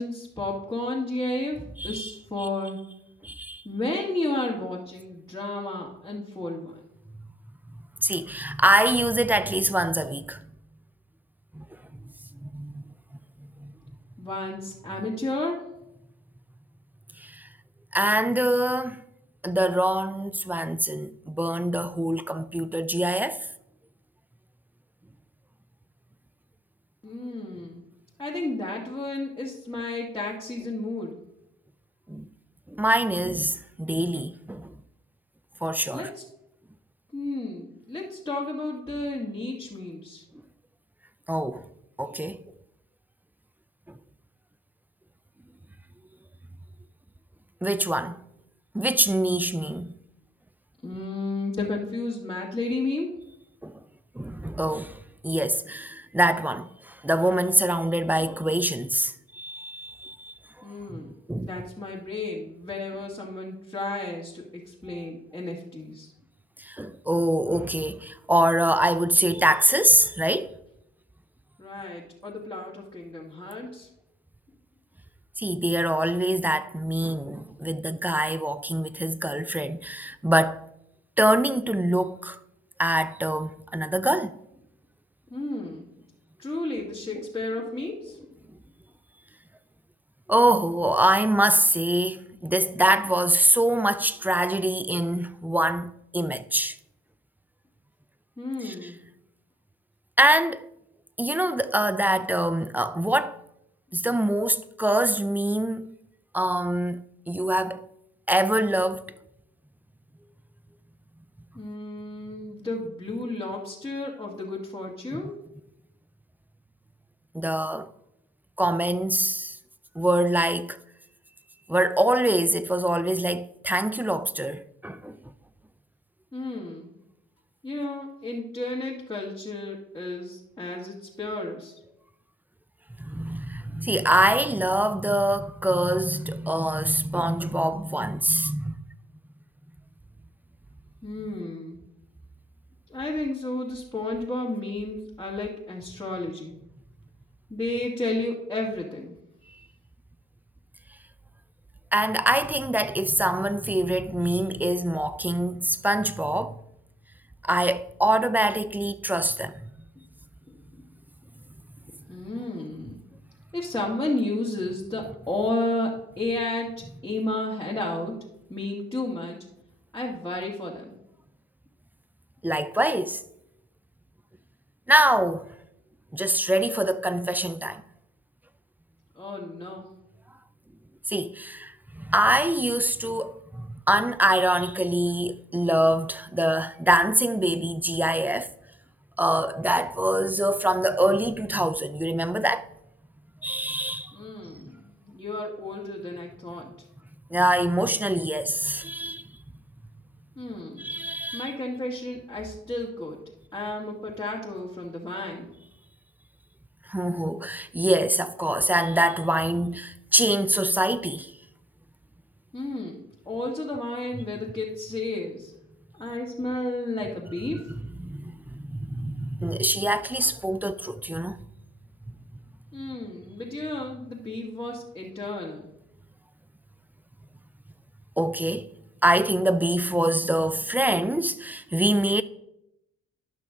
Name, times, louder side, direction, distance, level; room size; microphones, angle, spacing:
voice 1, 0.0-1.6 1.8-2.8 3.6-6.7 14.2-15.6 27.0-27.8 28.2-31.2 35.9-36.2 37.1-40.2 50.8-53.1 60.6-61.1 61.4-66.1 71.6-73.9 85.3-85.9 86.4-88.4 98.4-99.0 111.5-115.3 126.3-127.0 127.6-131.7 141.0-141.8 142.9-146.6 147.5-149.2 162.1-163.0 163.5-165.9 166.2-166.7 167.0-168.2 168.5-169.4 169.9-171.0 179.2-179.9 194.1-196.7 200.4-200.9 201.3-203.2 203.5-205.5 212.5-213.0 213.3-215.5 215.9-217.6 222.7-225.7, left 2 dB, 10° left, 1.9 m, -32 dB
voice 2, 1.8-2.1 3.2-3.6 8.0-10.4 11.5-11.7 12.3-12.8 13.6-13.7 17.2-17.5 17.9-19.0 19.4-23.5 32.1-32.3 32.7-34.8 35.6-36.1 41.3-41.6 42.0-42.4 47.6-48.2 48.7-49.9 53.6-53.8 54.1-60.4 60.9-61.5 66.6-70.6 75.4-80.6 81.2-82.4 82.8-84.4 90.3-96.8 98.6-98.9 100.2-100.7 101.2-103.4 103.9-105.9 106.3-107.9 108.3-109.0 115.1-115.2 117.3-117.9 118.6-119.6 120.0-120.8 121.7-125.2 133.0-138.8 149.5-149.6 151.9-156.6 157.4-159.6 172.4-173.2 174.9-175.5 176.1-177.8 181.1-188.5 189.2-192.7 193.4-194.2 197.3-199.3 200.8-201.5 206.9-211.3 218.0-221.4 228.2-228.7 229.0-232.2, right 1 dB, 5° right, 0.4 m, -24 dB
11.5 x 5.9 x 3.6 m
hypercardioid pair, 50°, 32 cm